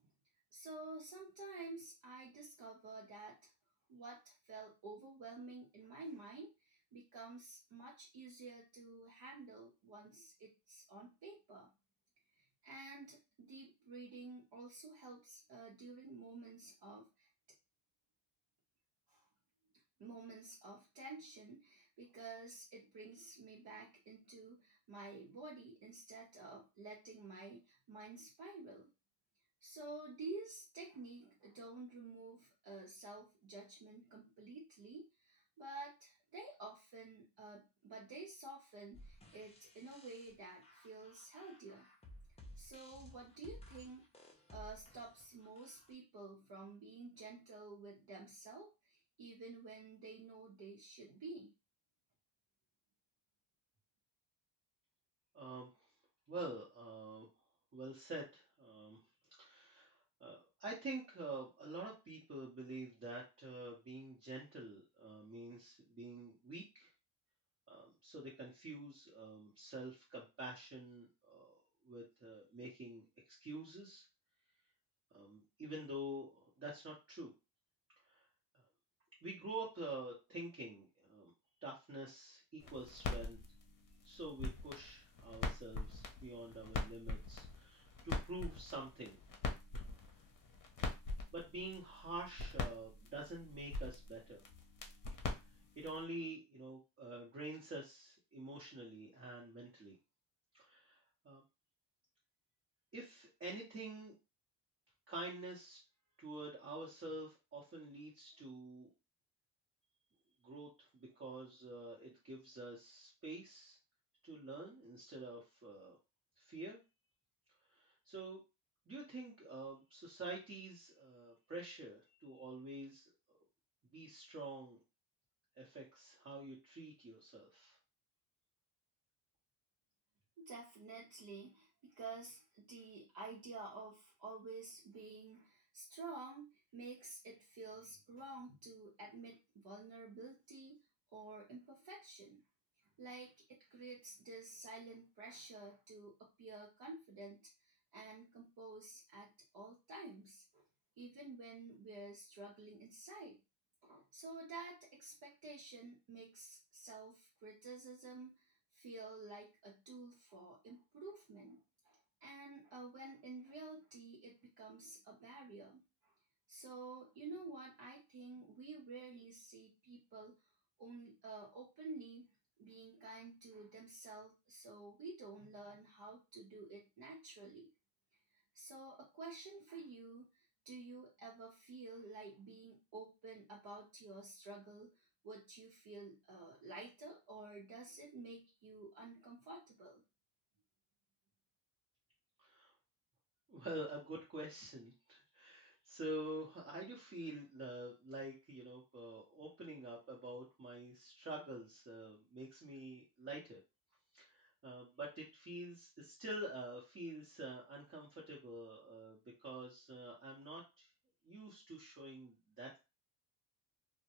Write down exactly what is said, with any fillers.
So sometimes I discover that what felt overwhelming in my mind becomes much easier to handle once it's on paper. And deep reading also helps uh, during moments of moments of tension because it brings me back into my body instead of letting my mind spiral. So these techniques don't remove uh, self-judgment completely, but they often, uh, but they soften it in a way that feels healthier. So what do you think uh, stops most people from being gentle with themselves, even when they know they should be? Um, well, uh, well said. Um, uh, I think uh, a lot of people believe that uh, being gentle uh, means being weak. Um, so they confuse um, self compassion uh, with uh, making excuses, um, even though that's not true. We grow up uh, thinking um, toughness equals strength, so we push ourselves beyond our limits to prove something. But being harsh uh, doesn't make us better. It only, you know, uh, drains us emotionally and mentally. Uh, if anything, kindness toward ourselves often leads to growth because uh, it gives us space to learn instead of uh, fear. So, do you think uh, society's uh, pressure to always uh, be strong affects how you treat yourself? Definitely, because the idea of always being strong makes it feels wrong to admit vulnerability or imperfection. Like it creates this silent pressure to appear confident and composed at all times, even when we're struggling inside. So that expectation makes self criticism feel like a tool for improvement, and uh, when in reality it becomes a barrier. So, you know what? I think we rarely see people on, uh, openly being kind to themselves, so we don't learn how to do it naturally. So, a question for you: do you ever feel like being open about your struggle would you feel uh, lighter, or does it make you uncomfortable? Well, a good question. So, I do feel uh, like, you know, uh, opening up about my struggles uh, makes me lighter. Uh, but it feels still uh, feels uh, uncomfortable uh, because uh, I'm not used to showing that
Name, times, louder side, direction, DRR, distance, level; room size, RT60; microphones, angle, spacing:
voice 1, 0.5-3.5 3.9-11.7 12.4-17.3 19.1-19.3 20.0-28.9 29.6-41.9 42.6-44.0 44.5-51.5 130.4-140.8 141.1-142.4 143.0-150.6 151.0-153.4 153.8-166.1 166.5-170.5 170.8-172.3 172.6-177.7 178.3-190.0, right 3 dB, 55° right, -3 dB, 0.9 m, -51 dB
sound 1, 38.9-45.9, left 1 dB, 15° left, 0.6 m, -58 dB
voice 2, 55.3-55.7 56.3-57.3 57.7-59.0 59.4-66.9 67.7-74.1 75.1-77.3 78.1-78.2 79.2-81.3 81.6-83.4 84.0-89.2 90.0-90.1 90.8-90.9 91.3-94.4 95.8-100.0 100.5-101.4 102.9-104.1 105.1-105.8 106.2-108.9 110.4-113.8 114.2-116.0 116.4-116.8 117.7-118.4 118.9-123.1 123.9-124.8 125.6-127.8 192.4-192.7 193.5-203.6 204.1-210.9 211.2-212.8, right 2 dB, 30° right, -3 dB, 0.9 m, -48 dB
sound 2, 82.6-96.0, left 3 dB, 45° left, 0.8 m, -44 dB
2.2 x 2.1 x 2.9 m, 0.28 s
supercardioid pair, 80°, 44 cm